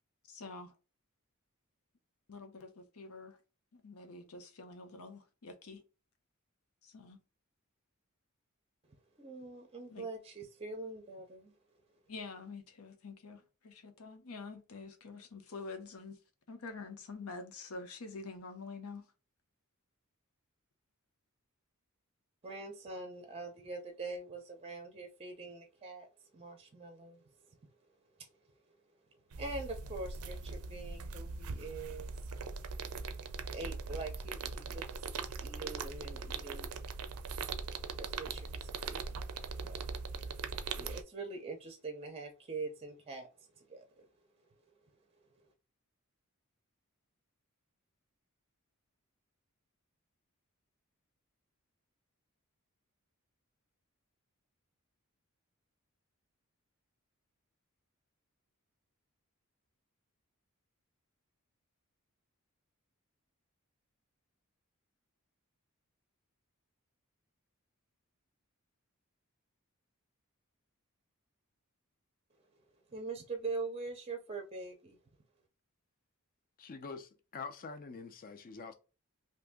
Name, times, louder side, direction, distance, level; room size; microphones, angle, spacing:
voice 1, 0.3-0.7 2.3-3.4 3.7-5.8 6.8-7.2 9.9-10.0 12.1-16.2 16.5-19.1, left 3 dB, 80° left, 0.7 m, -47 dB
voice 2, 9.2-11.6 22.4-26.1 26.3-27.3 28.2-28.3 29.1-32.3 33.5-35.1 35.4-36.9 38.0-39.3 39.6-40.2 40.7-43.3 43.5-44.1 45.4-45.5 72.9-75.0, right 3 dB, 25° right, 0.5 m, -44 dB
sound 1, 29.3-41.0, right 4 dB, 80° right, 0.4 m, -41 dB
voice 3, 76.6-78.7, left 4 dB, 40° left, 0.5 m, -45 dB
2.8 x 2.6 x 3.4 m
head